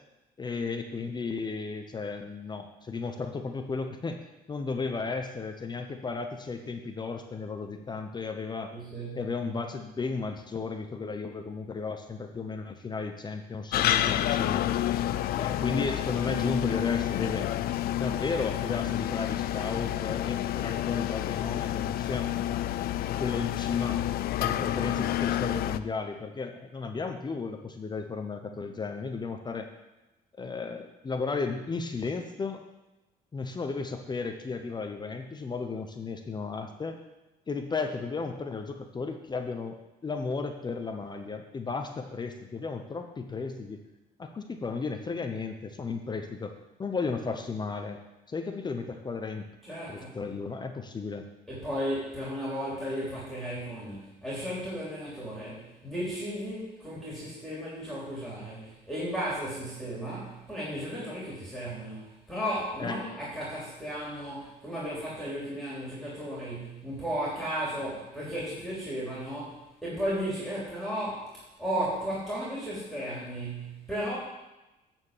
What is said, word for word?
e, e quindi cioè, no, si è dimostrato proprio quello che non doveva essere, cioè, neanche Paratici ai tempi d'oro spendeva così tanto e aveva, Sì, e sì. aveva un budget ben maggiore, visto che la Juve comunque arrivava sempre più o meno ai finali di Champions e Champions League. Quindi secondo me è giunto di adesso deve davvero affidarsi di bravi scout e entrare con qualche nome che non sia quello in cima alle preferenze di queste squadre mondiali, perché non abbiamo più la possibilità di fare un mercato del genere, noi dobbiamo stare eh, lavorare in silenzio, nessuno deve sapere chi arriva alla Juventus, in modo che non si inneschino aste, e ripeto, dobbiamo prendere giocatori che abbiano l'amore per la maglia e basta prestiti, abbiamo troppi prestiti. A questi qua non gliene frega niente, sono in prestito, non vogliono farsi male. Se hai capito che mette a squadra in Certo. prestito la Juve, ma è possibile? E poi per una volta io partirei con hai scelto l'allenatore, decidi con che sistema di gioco usare e in base al sistema prendi i giocatori che ti servono. Però non Eh, accatastiamo come abbiamo fatto negli ultimi anni, giocatori un po' a caso perché ci piacevano e poi dici, eh, però ho quattordici esterni, però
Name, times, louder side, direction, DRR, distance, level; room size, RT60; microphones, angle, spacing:
voice 1, 0.4-8.7 9.2-14.7 15.4-17.5 18.0-22.3 23.2-24.0 24.4-29.7 30.4-32.6 33.3-37.0 37.5-43.8 44.2-48.0 48.3-49.5 49.9-51.3 62.8-63.0, left 4 dB, 25° left, 5 dB, 0.8 m, -34 dB
voice 2, 8.7-9.2 49.6-50.1 51.5-74.2, equal, ahead, -7 dB, 3.5 m, -35 dB
sound 1, 13.7-25.8, left 12 dB, 65° left, 0.4 m, -29 dB
9.6 x 4.5 x 7.4 m, 1.0 s
cardioid pair, 110°, 17 cm